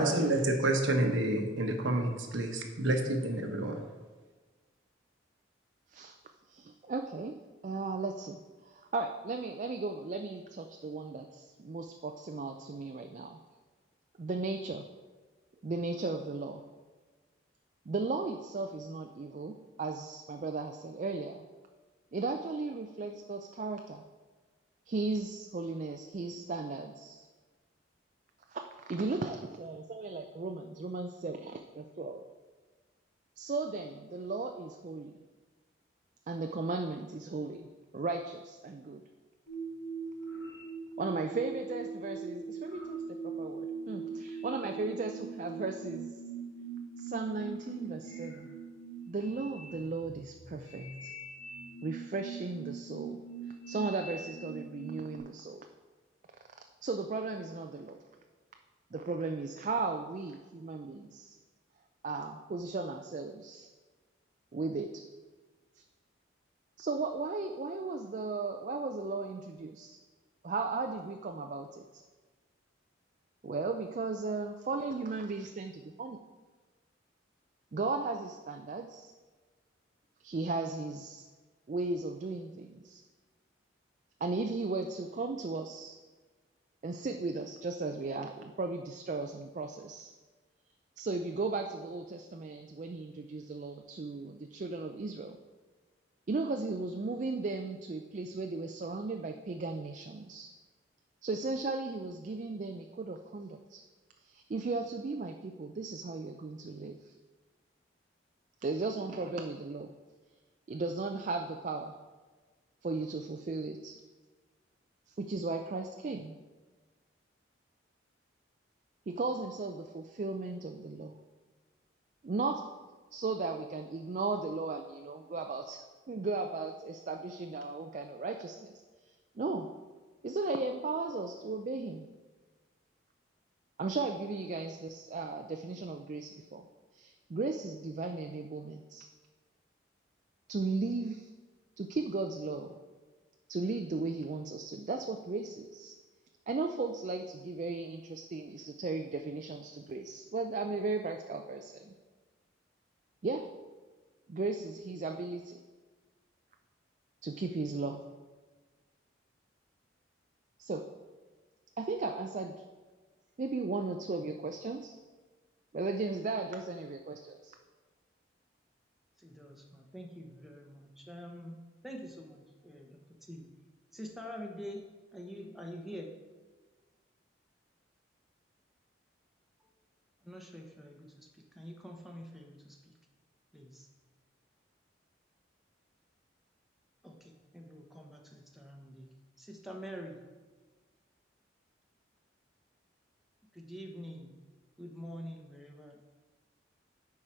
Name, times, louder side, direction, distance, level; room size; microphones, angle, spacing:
voice 1, 0.0-3.8, right 1 dB, 80° right, 0.9 m, -29 dB
voice 2, 6.5-7.4 7.6-13.4 14.2-14.8 15.6-16.6 17.9-21.4 22.1-24.0 24.9-27.3 28.5-32.2 33.4-35.2 36.3-37.7 37.9-39.0 41.0-43.0 43.4-46.1 47.0-48.5 49.1-51.1 51.8-53.2 53.7-55.7 56.8-58.0 58.9-61.4 62.0-63.7 64.5-65.0 66.8-70.0 70.4-72.0 73.4-76.2 77.7-79.1 80.2-81.3 81.7-83.0 84.2-85.9 86.8-90.1 91.0-95.4 96.3-100.5 101.2-103.8 104.2-107.1 108.6-109.9 110.7-111.9 112.8-114.0 115.2-116.3 119.1-121.1 122.2-122.6 123.1-125.8 126.1-128.8 129.4-129.7 130.2-132.1 133.8-136.6 136.9-139.1 140.5-141.3 141.8-142.8 143.5-145.9 146.5-151.9 153.2-153.5 154.3-155.6 157.2-158.0 160.6-160.8 161.8-162.6 163.4-165.0 165.7-167.5, right 3 dB, 40° right, 0.3 m, -36 dB
sound 1, 39.5-55.2, right 5 dB, 70° left, 1.1 m, -42 dB
voice 3, 169.2-171.6 171.8-173.0 173.3-173.5 173.9-174.8 175.1-176.1 180.2-181.3 181.5-183.0 183.5-183.9 187.0-189.1 189.4-190.2 193.5-194.3 194.8-196.0, equal, ahead, 0.8 m, -46 dB
8.9 x 4.8 x 4.4 m
head